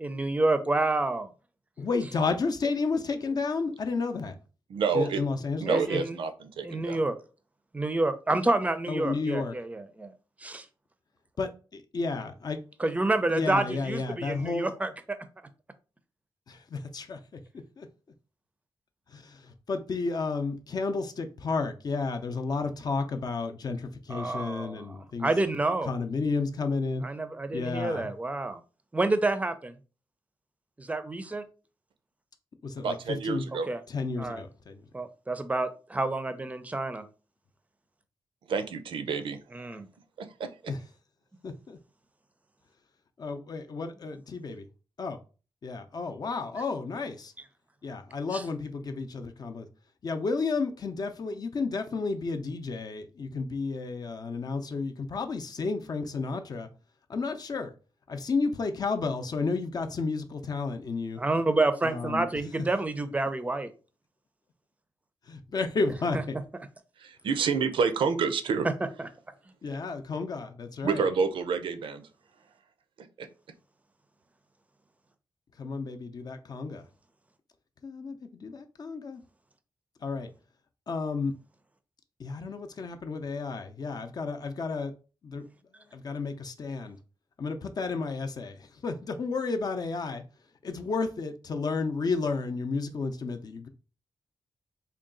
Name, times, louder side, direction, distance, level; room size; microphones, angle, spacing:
voice 1, 0.0-1.3 5.7-6.2 6.6-7.2 7.7-10.1 10.4-10.7 12.8-15.2 24.1-25.9 27.0-28.6 28.9-29.8 30.8-31.4 33.7-33.8 34.2-34.4 34.9-37.1 39.5-39.9 48.3-48.4 61.2-63.7 66.1-66.2 69.0-69.1, right 2 dB, 15° right, 0.5 m, -28 dB
voice 2, 1.8-4.4 4.9-6.0 8.9-9.5 11.4-12.6 13.3-14.7 16.5-17.4 17.8-17.9 19.1-25.3 25.9-27.0 27.5-28.1 32.6-33.4 33.9-34.8 40.7-40.8 41.4-41.8 43.2-44.7 45.0-45.2 45.6-47.3 47.8-49.7 50.0-56.7 57.1-57.7 58.1-61.2 61.8-62.3 65.3-66.3 69.6-71.1 75.6-76.8 77.8-79.2 80.0-80.3 80.9-81.3 82.2-84.9 85.2-85.4 85.9-87.0 87.4-90.2 90.6-93.7, left 4 dB, 50° left, 0.5 m, -32 dB
voice 3, 4.7-5.2 5.6-7.0 32.8-33.7 38.5-39.4 40.2-40.5 67.0-68.7 70.8-72.0 73.2-73.3, right 5 dB, 90° right, 0.5 m, -28 dB
3.7 x 2.3 x 3.8 m
wide cardioid pair, 100°, 9 cm